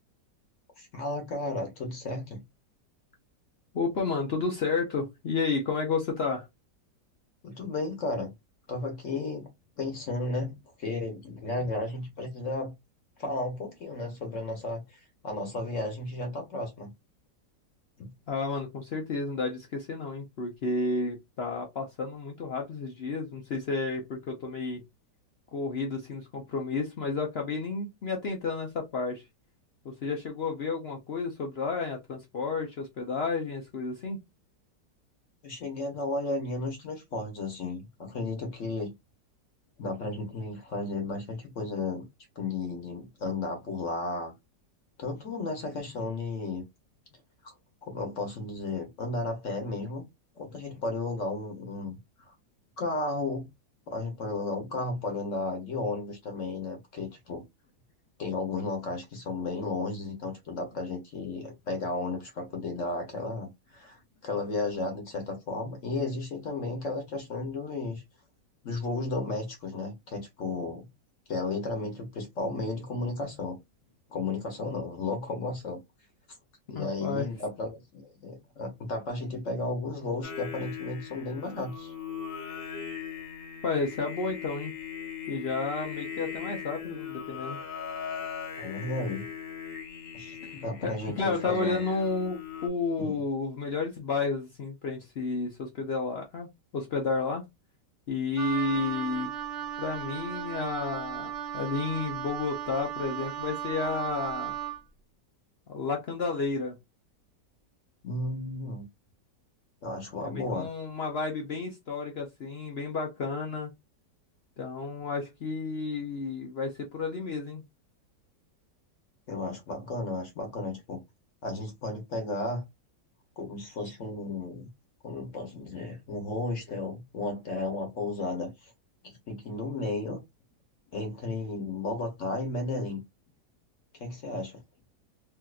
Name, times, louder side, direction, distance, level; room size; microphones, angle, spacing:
voice 1, 0.8-2.4 7.4-8.3 8.7-9.5 9.8-12.7 13.2-16.9 18.0-18.1 35.4-38.9 39.8-42.1 42.4-44.3 45.0-46.6 47.4-47.5 47.9-50.0 50.4-52.3 52.8-53.5 53.9-57.4 58.2-68.0 68.6-70.8 71.3-73.6 74.1-75.8 76.7-81.9 88.6-89.3 90.1-91.8 93.0-93.2 108.0-108.9 109.8-110.7 119.3-121.0 121.4-122.6 123.4-124.7 125.0-128.7 129.0-130.2 130.9-133.0 134.0-134.6, left 2 dB, 55° left, 1.0 m, -34 dB
voice 2, 3.7-6.5 18.3-24.8 25.5-29.2 29.8-34.2 76.7-77.3 83.6-84.7 85.3-87.6 90.4-96.5 96.7-97.4 98.1-99.3 99.8-104.5 105.7-106.8 110.2-113.7 114.6-117.6, left 4 dB, 70° left, 0.5 m, -31 dB
Singing, 80.2-92.7, left 7 dB, 90° left, 1.8 m, -39 dB
Wind instrument woodwind instrument, 98.4-104.8, right 11 dB, 70° right, 0.7 m, -36 dB
3.5 x 2.7 x 2.3 m
omnidirectional pair, 1.9 m